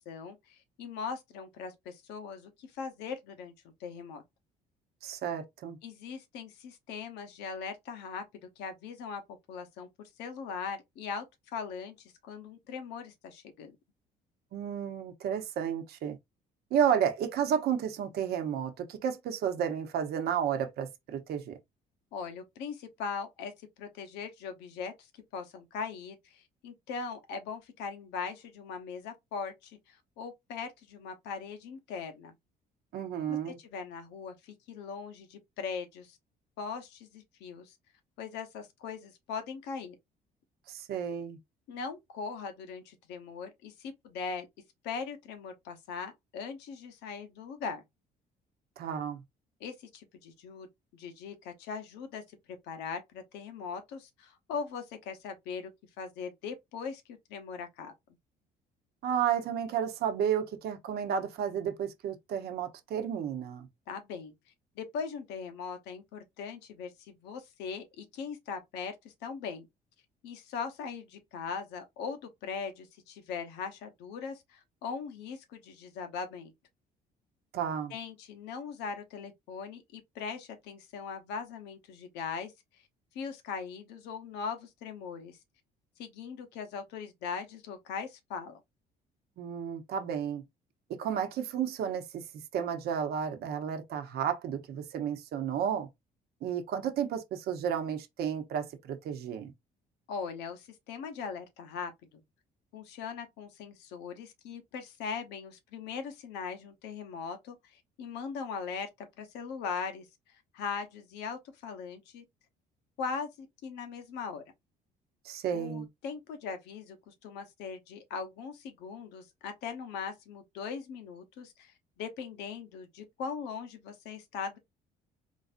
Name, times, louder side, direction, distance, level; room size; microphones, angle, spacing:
voice 1, 0.0-3.5 3.8-4.2 5.8-8.2 8.6-9.2 9.5-11.2 11.5-13.8 22.1-23.5 23.8-32.3 33.3-36.2 36.6-37.8 38.2-39.9 41.7-44.5 44.8-47.8 49.6-50.7 50.9-52.2 52.6-55.7 56.0-57.0 57.3-57.9 63.9-64.3 64.8-69.7 70.2-76.5 77.9-82.8 83.1-85.4 86.0-88.6 100.1-102.2 102.7-108.9 109.2-110.1 110.5-112.2 113.0-114.4 115.5-124.6, left 5 dB, 85° left, 0.9 m, -40 dB
voice 2, 5.0-5.8 14.5-16.2 16.7-21.6 32.9-33.6 40.7-41.4 48.8-49.2 59.0-63.7 77.5-77.9 89.4-90.4 90.9-92.2 92.5-95.9 96.4-99.5 115.2-115.9, right 8 dB, 70° right, 0.8 m, -32 dB
3.9 x 2.6 x 2.4 m
cardioid pair, 110°, 17 cm